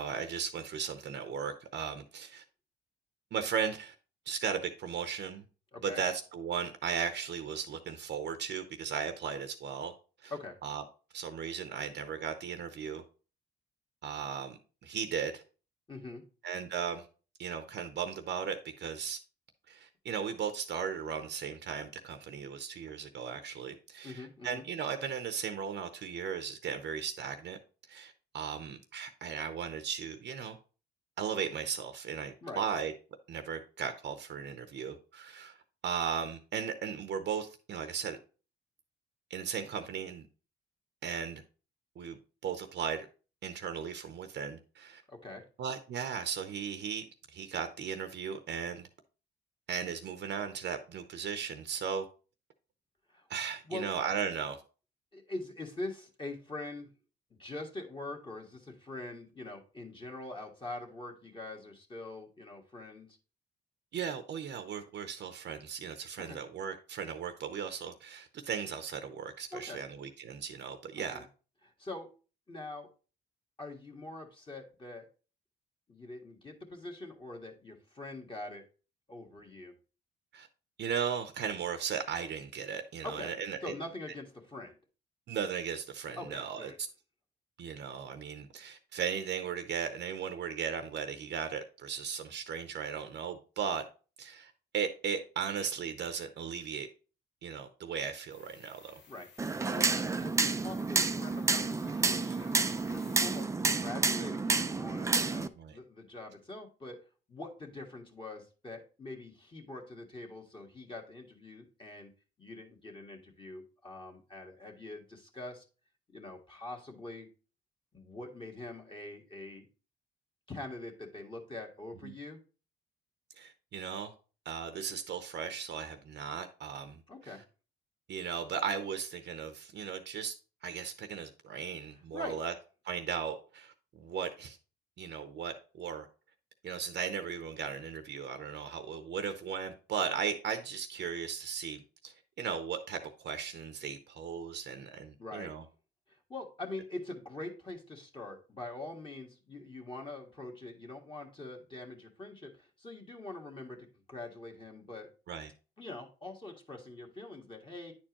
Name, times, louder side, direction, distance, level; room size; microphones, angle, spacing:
voice 1, 0.0-2.4 3.3-3.9 4.3-5.4 5.8-9.9 10.2-10.3 10.6-10.8 11.1-13.0 14.0-15.4 16.4-17.0 17.4-19.2 19.7-27.6 27.9-30.6 31.2-32.9 33.3-35.6 35.8-38.2 39.3-40.3 41.0-41.4 42.0-43.1 43.4-45.0 45.6-47.0 47.3-48.9 49.7-52.1 53.3-54.6 63.9-71.3 80.3-80.5 80.8-83.7 85.3-86.7 87.6-93.8 94.2-96.9 97.4-99.0 105.6-105.8 122.0-122.1 123.4-124.1 124.5-127.0 128.1-130.3 130.6-132.5 132.8-134.6 135.0-136.1 136.6-145.6 155.3-155.5, right 7 dB, 60° right, 0.7 m, -36 dB
voice 2, 5.7-6.0 10.3-10.6 15.9-16.2 24.0-24.6 32.4-32.6 45.1-45.4 53.1-53.2 53.6-53.9 55.1-56.9 57.3-63.2 66.2-66.4 69.5-69.8 71.1-71.3 71.6-72.1 72.5-72.9 73.6-75.1 75.9-78.7 79.1-79.7 83.0-83.3 83.6-84.7 86.2-86.8 99.1-99.3 99.7-102.6 102.9-107.0 107.3-112.1 112.4-115.6 116.1-117.3 117.9-119.7 120.5-122.4 127.1-127.4 132.1-132.4 145.2-145.5 146.1-155.1 155.8-157.9, left 2 dB, 25° left, 1.6 m, -44 dB
sound 1, 98.3-103.5, left 5 dB, 65° left, 1.1 m, -57 dB
sound 2, 99.4-105.5, right 3 dB, 15° right, 0.4 m, -30 dB
9.4 x 4.4 x 3.0 m
cardioid pair, 90°, 20 cm